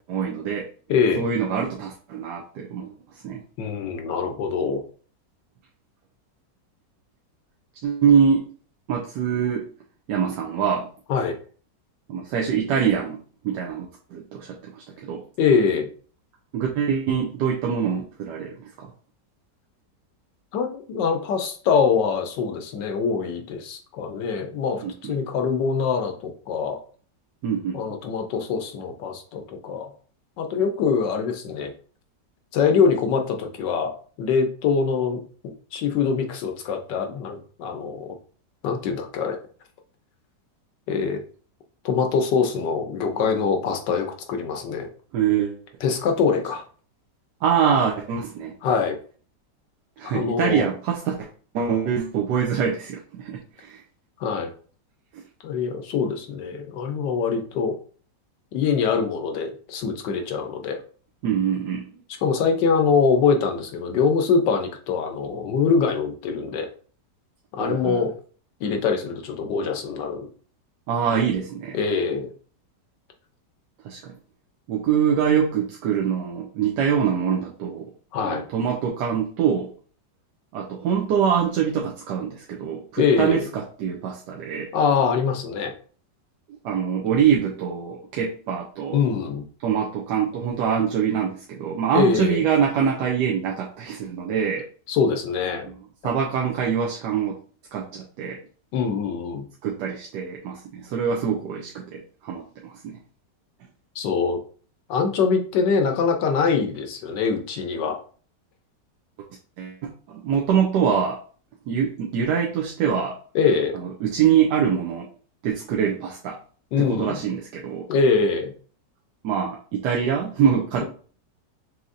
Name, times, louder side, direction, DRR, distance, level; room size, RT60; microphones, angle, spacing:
voice 1, 0.1-0.7 1.2-3.0 3.2-3.4 7.8-8.5 8.9-9.7 10.1-10.9 12.1-15.2 16.5-18.9 24.8-25.1 27.4-27.8 45.1-45.6 47.4-48.5 50.0-51.3 51.5-53.8 55.1-55.2 61.2-61.9 67.6-68.0 70.9-71.8 73.8-74.2 74.7-77.9 78.2-79.7 80.5-84.7 86.6-89.0 89.6-94.7 95.7-95.8 96.0-97.4 97.7-98.4 99.6-103.0 109.6-111.2 111.7-113.2 113.7-115.1 115.4-116.4 116.8-117.9 119.2-120.8, right 7 dB, 75° right, -1 dB, 1.2 m, -24 dB
voice 2, 0.9-1.3 3.6-4.8 11.1-11.4 15.4-15.9 20.5-26.8 27.7-29.9 30.4-31.7 32.5-33.9 34.2-38.2 38.6-39.4 40.9-41.2 41.8-44.9 45.8-46.6 48.6-49.0 50.0-50.7 54.2-54.5 55.4-57.8 58.5-60.8 62.2-66.7 67.5-68.1 68.6-70.3 71.7-72.3 78.1-78.4 83.0-83.5 84.7-85.7 88.9-89.4 91.9-92.4 94.9-95.7 98.7-99.5 103.9-104.4 104.9-108.0 113.3-113.7 116.7-117.2 117.9-118.5, left 5 dB, 80° left, 4 dB, 1.4 m, -23 dB
6.3 x 2.8 x 2.6 m, 0.43 s
omnidirectional pair, 1.9 m